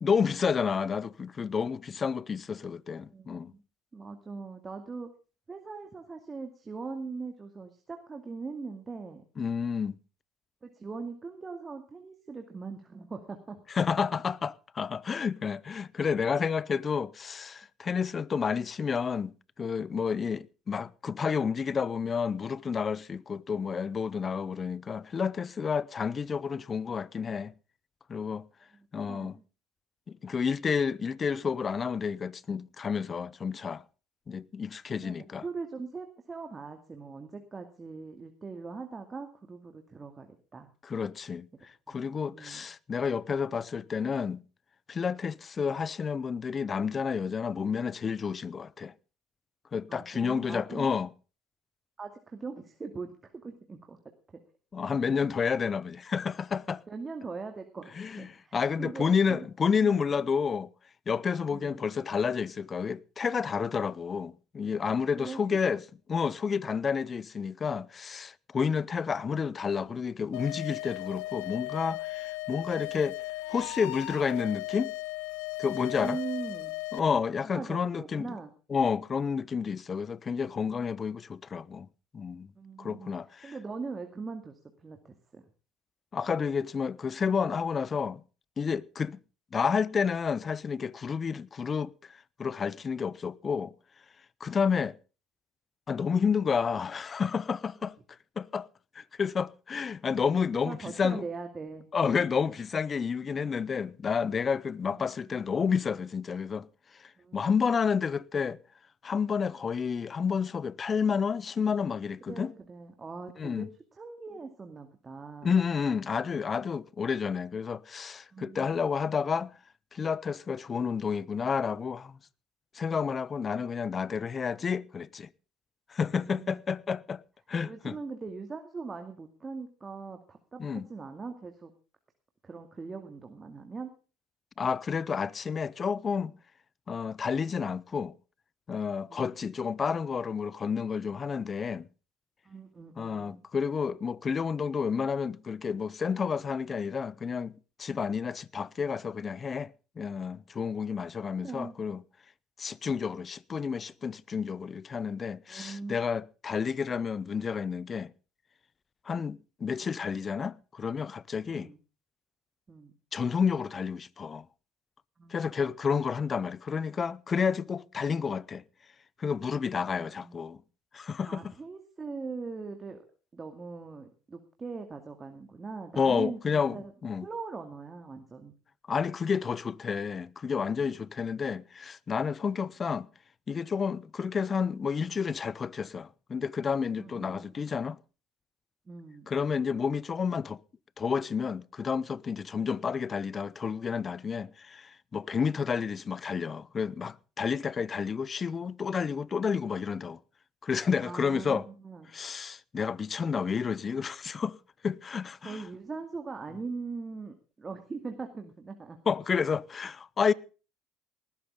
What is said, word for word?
너무 비싸잖아. 나도 그, 그 너무 비싼 것도 있었어 그때. 어. 맞아. 나도 회사에서 사실 지원해줘서 시작하긴 했는데 음. 그 지원이 끊겨서 테니스를 그만둔 거야. 그래, 그래, 내가 생각해도 테니스를 또 많이 치면 그 뭐 이 막 급하게 움직이다 보면 무릎도 나갈 수 있고 또 뭐 엘보우도 나가고 그러니까 필라테스가 장기적으로는 좋은 것 같긴 해. 그리고 어 그 일대일 일대일 수업을 안 하면 되니까 진- 가면서 점차 이제 익숙해지니까. 목표를 좀 세, 세워봐야지. 뭐 언제까지 일대일로 하다가 그룹으로 들어가겠다. 그렇지. 이렇게. 그리고 음, 내가 옆에서 봤을 때는 필라테스 하시는 분들이 남자나 여자나 몸매는 제일 좋으신 것 같아. 그 딱 아, 그래? 균형도 잡, 나도 어, 아직 그 경지를 못 가고 있는 것 같아. 한 몇 년 더 해야 되나 보지. 몇 년 더 해야 될 것 같아. 아, 근데 근데 본인은, 본인은 몰라도 옆에서 보기엔 음, 벌써 달라져 있을 거야. 그게 태가 다르더라고. 이게 아무래도 그럴 수도 속에, 있어. 어, 속이 단단해져 있으니까 보이는 태가 아무래도 달라. 그리고 이렇게 움직일 때도 그렇고 뭔가, 뭔가 이렇게 호스에 물 들어가 있는 느낌? 그 뭔지 알아? 음, 어, 약간 맞아. 그런 느낌도, 그렇구나. 어, 그런 느낌도 있어. 그래서 굉장히 건강해 보이고 좋더라고. 음, 음, 그렇구나. 근데 너는 왜 그만뒀어, 필라테스? 아까도 얘기했지만 그 세 번 하고 나서 이제 그, 나 할 때는 사실은 이렇게 그룹이, 그룹으로 가르치는 게 없었고, 그 다음에 아, 너무 힘든 거야. 그래서 아, 너무, 너무 누가 비싼, 버텨내야 돼. 어, 그 너무 비싼 게 이유긴 했는데, 나, 내가 그 맛봤을 때는 너무 비싸서 진짜. 그래서 뭐 한 번 음, 하는데 그때 한 번에 거의 한 번 수업에 팔만 원, 십만 원 막 그래, 이랬거든? 그래. 아, 되게 음, 초창기에 했었나 음, 보다. 음, 음. 아주, 아주 오래전에. 그래서 그때 음, 하려고 하다가 필라테스가 좋은 운동이구나라고 생각만 하고 나는 그냥 나대로 해야지 그랬지. 요즘은 근데 유산소 많이 못하니까 음. 답답하진 않아? 계속 그런 근력 운동만 하면? 아, 그래도 아침에 조금, 어, 달리진 않고, 어, 음, 걷지. 조금 빠른 걸음으로 걷는 걸 좀 하는데, 음, 음, 어, 음. 그리고 뭐 근력 운동도 웬만하면 그렇게 뭐 센터 가서 하는 게 아니라 그냥 집 안이나 집 밖에 가서 그냥 해. 어, 좋은 공기 마셔가면서, 그래. 그리고 집중적으로, 십 분이면 십 분 집중적으로 이렇게 하는데, 음, 내가 달리기를 하면 문제가 있는 게, 한 며칠 달리잖아? 그러면 갑자기 음, 음, 전속력으로 달리고 싶어. 그래서 계속 음. 그런 걸 한단 말이야. 그러니까, 그래야지 꼭 달린 것 같아. 그러니까 무릎이 나가요, 음. 자꾸. 아, 페이스를 너무 높게 가져가는구나. 어, 나는 그냥, 진짜 음. 슬로우 러너야, 완전. 아니, 그게 더 좋대. 그게 완전히 좋대는데 나는 성격상 이게 조금 그렇게 해서 한 뭐 일주일은 잘 버텼어. 근데 그 다음에 이제 또 음, 나가서 뛰잖아? 음, 그러면 이제 몸이 조금만 더, 더워지면 그 다음서부터 이제 점점 빠르게 달리다가 결국에는 나중에 뭐 백 미터 달리듯이 막 달려. 그래, 막 달릴 때까지 달리고 쉬고 또 달리고 또 달리고 막 이런다고. 그래서 내가 그러면서 아, 내가 미쳤나 왜 이러지? 그러면서 거의 유산소가 아닌 러닝을 하는구나. 그래서 아,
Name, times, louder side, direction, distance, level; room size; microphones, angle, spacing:
voice 1, 0.0-3.5 9.4-10.0 13.7-27.5 28.1-28.4 28.9-29.4 30.1-33.8 34.3-35.4 40.8-44.4 44.9-48.9 49.7-51.1 54.7-56.8 58.0-58.3 58.5-60.7 61.1-65.8 66.1-73.2 73.5-74.9 75.6-76.2 76.9-78.4 78.7-81.9 82.1-82.5 82.8-83.5 86.1-88.2 88.6-89.2 89.5-93.7 94.4-95.0 95.9-97.9 98.4-98.7 98.9-101.2 101.9-106.7 107.3-108.6 109.0-112.5 113.4-113.7 115.4-119.5 119.9-122.2 122.7-125.3 125.9-127.2 127.5-128.0 130.6-130.9 134.6-136.3 136.9-138.1 138.7-141.9 143.0-147.5 147.8-152.0 152.6-158.1 159.1-161.7 163.1-164.5 165.3-168.6 169.2-170.6 170.9-171.5 176.0-177.3 178.9-183.1 183.5-188.0 189.3-190.6 191.0-200.2 200.6-201.7 202.1-204.6 204.8-205.6 209.1-210.3, left 6 dB, 35° left, 0.7 m, -30 dB
voice 2, 3.1-3.6 3.9-5.1 5.5-9.2 10.6-13.6 28.7-29.3 35.0-40.7 41.9-42.0 42.3-42.7 49.9-50.9 52.0-53.1 53.4-54.0 56.9-59.5 59.8-60.1 61.5-61.8 65.2-65.6 75.9-76.7 77.5-78.5 82.6-83.1 83.4-85.4 100.6-101.9 105.2-105.3 107.2-107.5 112.3-113.7 114.0-115.5 118.3-118.8 126.2-126.6 127.6-131.7 132.4-133.9 139.1-139.2 142.4-143.4 151.4-151.7 155.5-156.0 159.8-159.9 161.5-161.8 162.7-162.9 165.2-165.6 169.9-170.4 171.2-173.0 173.3-176.9 177.2-178.5 187.0-187.6 188.9-189.3 201.0-202.1 205.4-209.0, right 4 dB, 30° right, 2.3 m, -41 dB
sound 1, 70.3-77.0, left 19 dB, 80° left, 0.6 m, -37 dB
19.5 x 13.0 x 3.7 m
hypercardioid pair, 70°, 0 cm